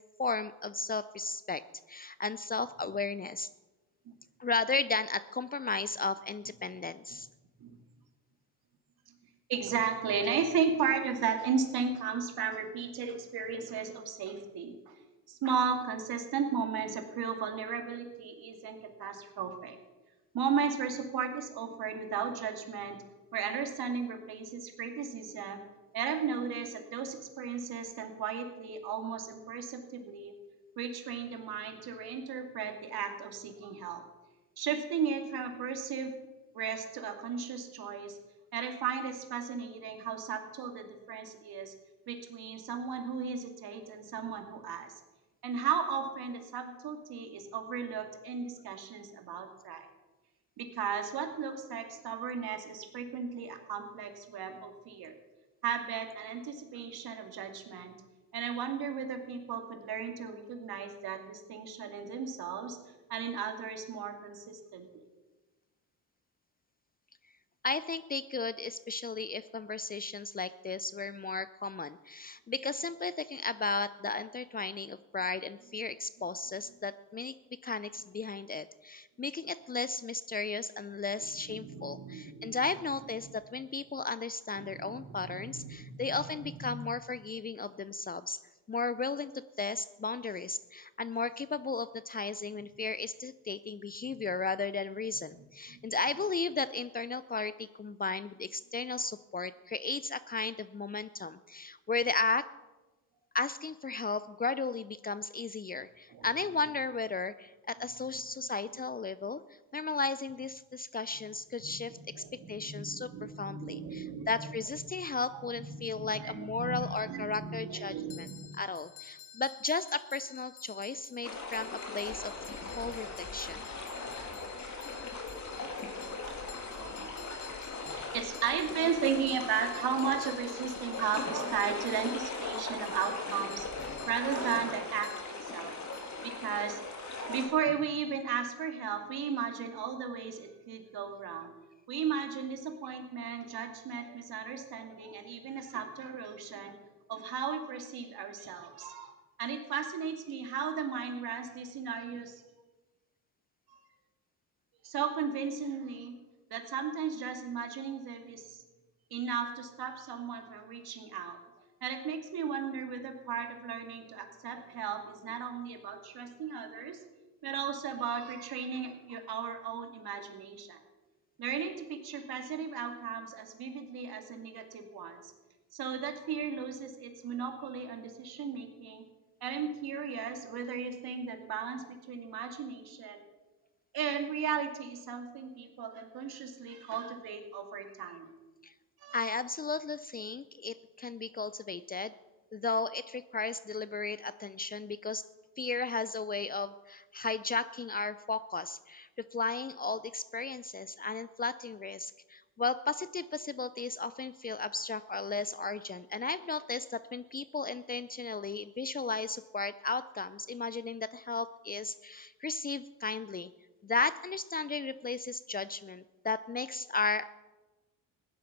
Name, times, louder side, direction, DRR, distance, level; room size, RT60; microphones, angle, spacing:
voice 1, 0.2-1.6 1.9-3.5 4.4-7.3 67.6-77.3 77.6-88.4 88.7-89.3 89.6-102.5 103.3-109.4 109.7-112.0 112.5-118.3 118.6-123.7 188.6-188.7 189.1-192.1 192.5-195.2 195.6-213.5 213.8-217.3, left 4 dB, 25° left, 17 dB, 0.5 m, -35 dB
voice 2, 9.5-15.0 15.3-19.8 20.3-23.0 23.3-25.6 25.9-30.3 30.8-34.0 34.6-36.1 36.5-38.2 38.5-41.7 42.1-44.9 45.4-49.9 50.6-55.2 55.6-57.9 58.3-62.8 63.1-65.0 81.5-82.6 84.6-86.8 95.4-95.8 106.1-106.3 111.6-114.3 115.3-118.5 122.9-123.0 123.9-124.1 126.3-126.4 126.7-135.1 135.4-135.7 136.2-141.5 141.9-146.7 147.1-149.1 149.4-152.4 153.7-153.8 154.8-156.1 156.5-158.6 159.1-161.4 161.8-167.0 167.4-170.8 171.4-175.3 175.7-179.0 179.4-183.2 183.9-188.3 189.0-189.3, right 7 dB, 65° right, 5 dB, 2.5 m, -35 dB
sound 1, 118.1-136.9, left 10 dB, 70° left, 2.2 m, -52 dB
sound 2, 121.2-137.5, left 3 dB, 45° left, 3.3 m, -39 dB
16.0 x 11.0 x 6.1 m, 1.1 s
supercardioid pair, 70°, 40 cm